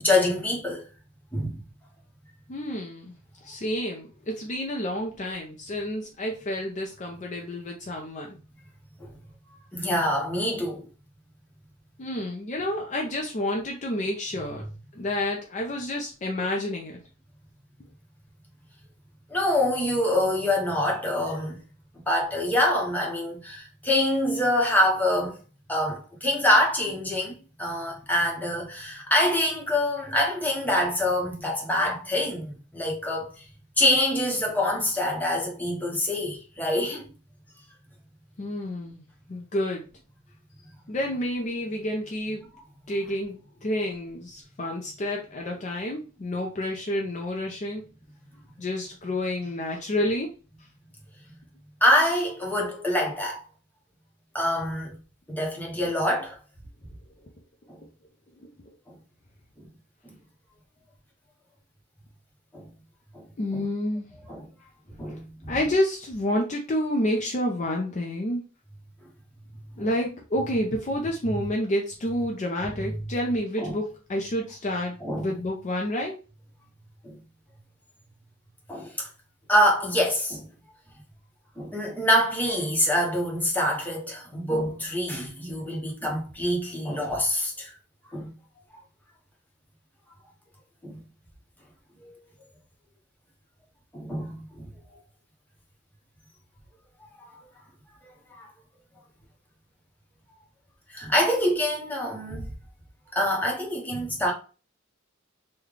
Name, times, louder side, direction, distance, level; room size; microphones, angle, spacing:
voice 1, 0.0-0.9 1.3-1.6 9.0-9.1 9.7-10.9 19.3-21.6 22.0-25.4 25.7-33.4 33.8-37.1 51.8-53.4 54.3-54.9 55.3-56.4 57.7-57.8 58.9-59.0 59.6-59.7 60.0-60.1 62.5-62.7 63.1-63.2 63.5-63.6 64.3-64.5 65.0-65.5 71.3-71.4 73.6-73.7 75.0-75.3 77.0-77.2 78.7-79.1 79.5-80.5 81.6-87.7 88.1-88.3 90.8-91.0 92.0-92.1 93.9-94.7 98.3-98.5 100.9-102.5 103.1-104.3, left 1 dB, 10° left, 0.9 m, -25 dB
voice 2, 2.5-3.1 3.4-8.4 12.0-14.6 14.9-17.0 38.4-39.0 39.3-39.9 40.9-42.4 42.9-47.8 48.6-50.3 58.4-58.5 63.4-64.1 65.5-68.4 69.8-75.0 75.2-76.1, left 1 dB, 40° left, 0.5 m, -29 dB
3.2 x 2.2 x 3.7 m
head